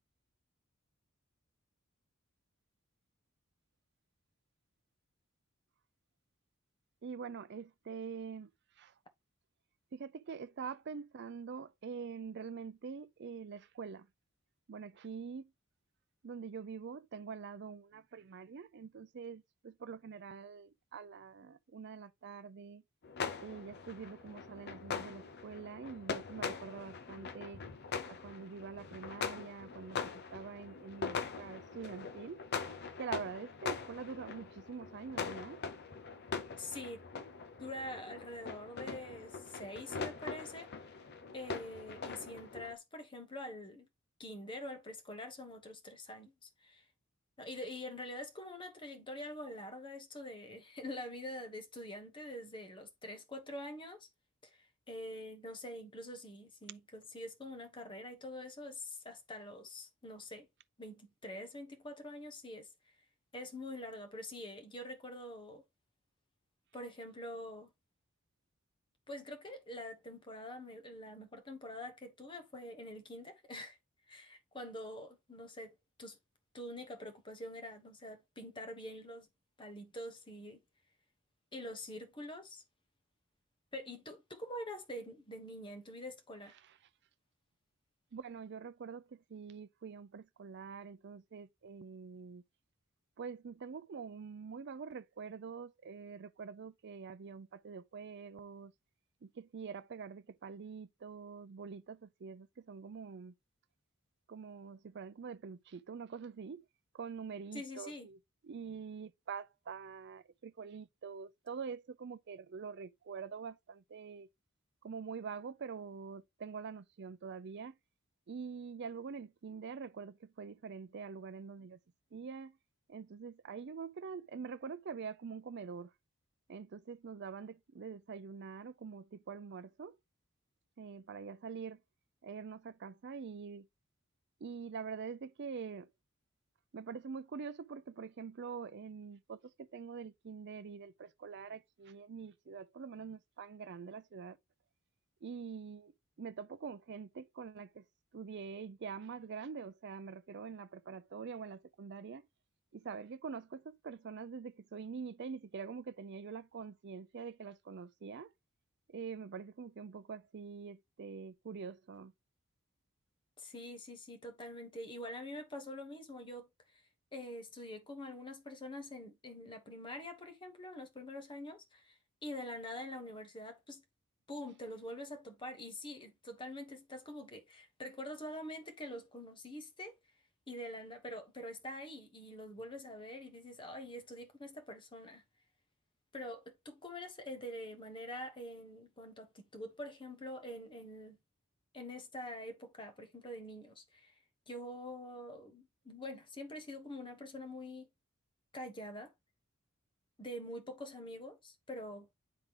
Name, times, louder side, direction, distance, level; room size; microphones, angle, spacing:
voice 1, 7.0-8.5 8.8-8.9 9.9-14.1 14.7-15.5 16.2-22.8 23.4-27.6 28.1-30.0 30.3-35.6 86.6-86.7 88.1-92.4 93.2-98.7 99.2-103.3 104.3-106.6 106.9-108.2 108.4-114.3 114.8-117.8 118.3-121.8 122.1-122.6 122.9-125.9 126.5-130.0 130.8-131.8 132.2-133.7 134.4-135.9 136.7-144.4 145.2-145.9 146.2-147.8 148.1-152.2 152.7-158.3 158.9-162.1, right 6 dB, 55° right, 0.5 m, -45 dB
sound 1, 23.0-42.7, left 5 dB, 50° left, 0.7 m, -42 dB
voice 2, 36.6-37.0 37.6-40.7 41.3-43.9 44.2-46.8 47.4-54.1 54.5-60.5 60.8-62.7 63.3-65.6 66.7-67.7 69.1-73.8 74.1-76.2 76.5-79.3 79.6-80.6 81.5-82.6 83.7-86.5 107.5-108.1 163.4-166.5 167.1-173.8 174.3-180.0 180.5-185.2 186.1-191.2 191.7-194.1 194.5-197.9 198.5-199.1 200.2-202.1, left 1 dB, 25° left, 1.2 m, -45 dB
10.0 x 3.7 x 2.9 m
head